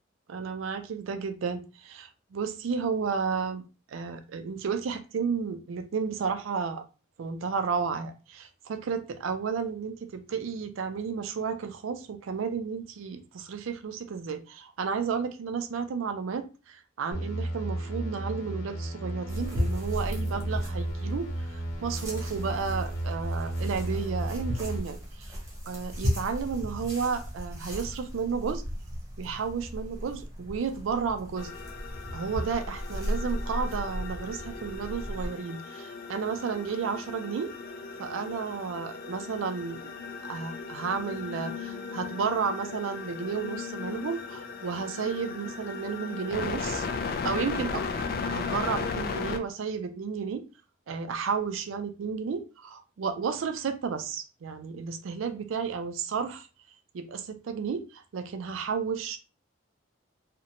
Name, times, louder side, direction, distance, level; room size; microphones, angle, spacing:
voice 1, 0.3-3.6 3.9-6.8 7.2-28.6 29.2-31.5 32.1-37.5 38.0-39.9 40.2-50.4 50.9-56.5 56.9-59.2, right 6 dB, 85° right, 0.4 m, -32 dB
sound 1, 17.1-24.8, right 1 dB, 80° left, 0.7 m, -33 dB
sound 2, 19.3-35.3, equal, 15° right, 0.8 m, -36 dB
sound 3, 31.4-49.4, left 5 dB, 50° left, 0.3 m, -37 dB
2.5 x 2.1 x 2.8 m
head